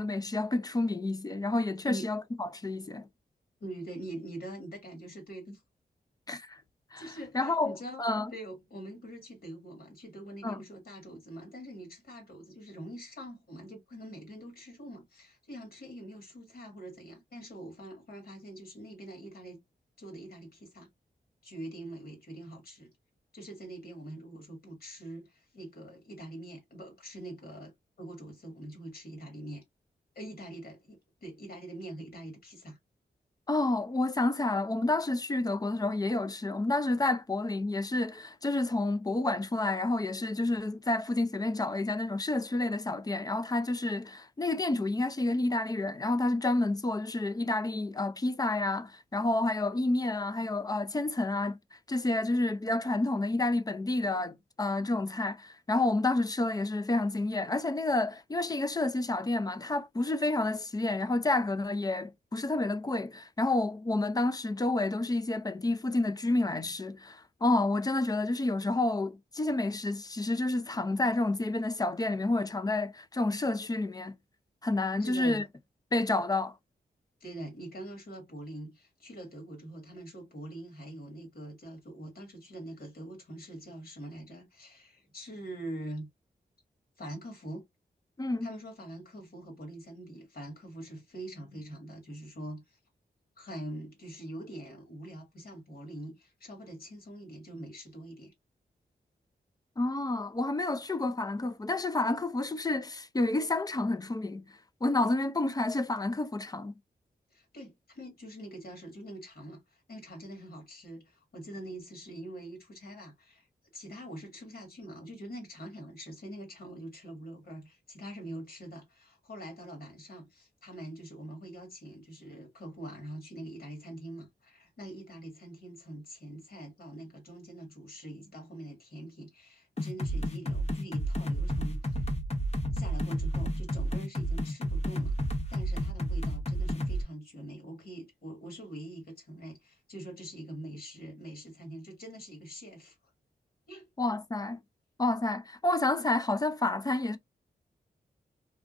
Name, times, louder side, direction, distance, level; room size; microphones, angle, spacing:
voice 1, 0.0-3.1 6.3-6.6 6.9-8.3 10.4-10.6 33.5-74.1 74.6-75.4 75.9-76.5 88.2-88.5 99.8-104.4 104.8-106.7 144.0-144.6 145.0-147.2, left 2 dB, 20° left, 0.4 m, -29 dB
voice 2, 3.6-5.6 7.0-8.0 8.3-19.6 20.0-20.9 21.4-22.9 23.3-29.6 30.1-32.8 75.0-75.4 77.2-86.1 87.0-87.6 88.4-92.8 93.4-98.3 107.3-113.5 113.7-132.0 132.7-142.9 143.7-143.9, right 1 dB, 65° left, 1.7 m, -44 dB
sound 1, 129.8-137.0, equal, 40° left, 0.9 m, -31 dB
3.5 x 2.4 x 2.4 m
wide cardioid pair, 85°, 17 cm